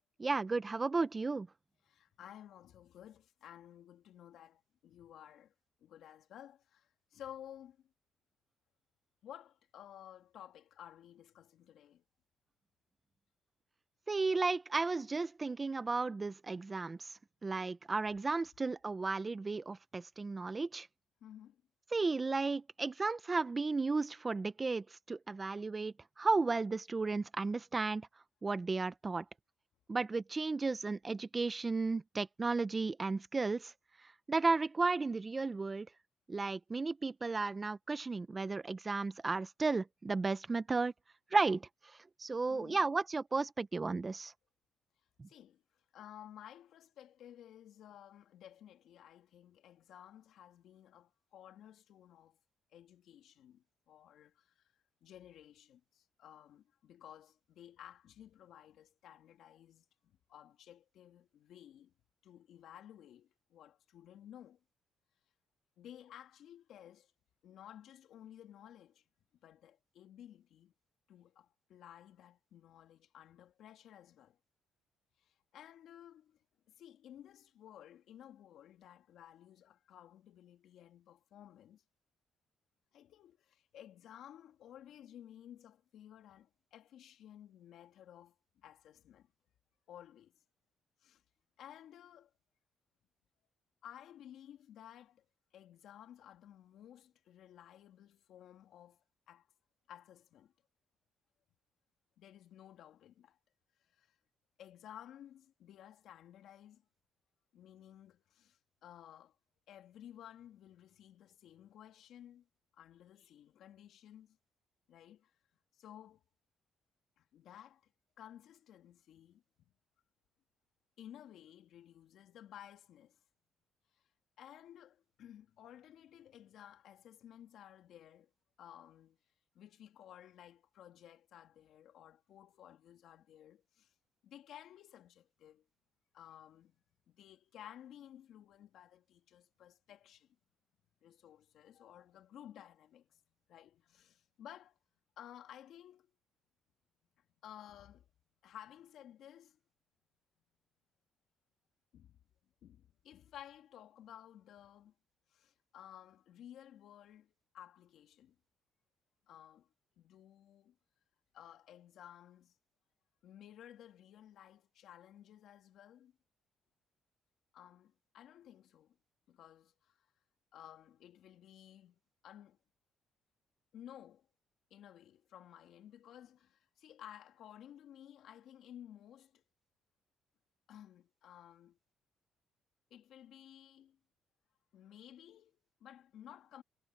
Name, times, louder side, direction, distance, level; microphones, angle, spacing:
voice 1, 0.2-1.5 14.1-17.1 17.4-20.9 21.9-28.1 28.4-29.2 29.9-33.7 34.3-35.9 36.3-40.9 41.3-41.6 42.2-44.3 45.2-45.3, right 3 dB, 25° right, 0.9 m, -34 dB
voice 2, 1.8-5.5 5.8-7.9 9.2-12.0 21.2-21.6 42.5-42.8 45.3-52.4 52.7-54.7 55.0-61.9 62.2-64.6 65.8-67.1 67.4-69.0 69.4-70.7 71.1-74.4 75.2-76.4 76.7-81.8 82.9-89.3 89.9-90.4 91.0-91.2 91.6-92.3 93.8-95.3 95.5-99.5 99.9-100.5 102.2-103.4 103.9-104.2 104.6-106.9 107.5-109.4 109.7-112.5 112.7-114.4 114.9-115.4 115.7-116.2 117.2-117.9 118.2-119.7 121.0-123.2 123.9-124.0 124.4-128.3 128.6-129.2 129.5-133.9 134.2-135.7 136.1-140.4 141.0-143.2 143.5-144.8 145.2-146.1 147.2-148.1 148.4-149.6 151.9-152.2 152.6-154.9 155.3-158.4 159.3-159.7 160.0-160.8 161.3-162.6 163.2-166.1 167.5-169.0 169.3-170.1 170.5-172.6 173.7-174.3 174.7-179.4 180.7-181.8 182.9-184.0 184.7-186.6, left 11 dB, 75° left, 3.5 m, -55 dB
cardioid pair, 90°, 0 cm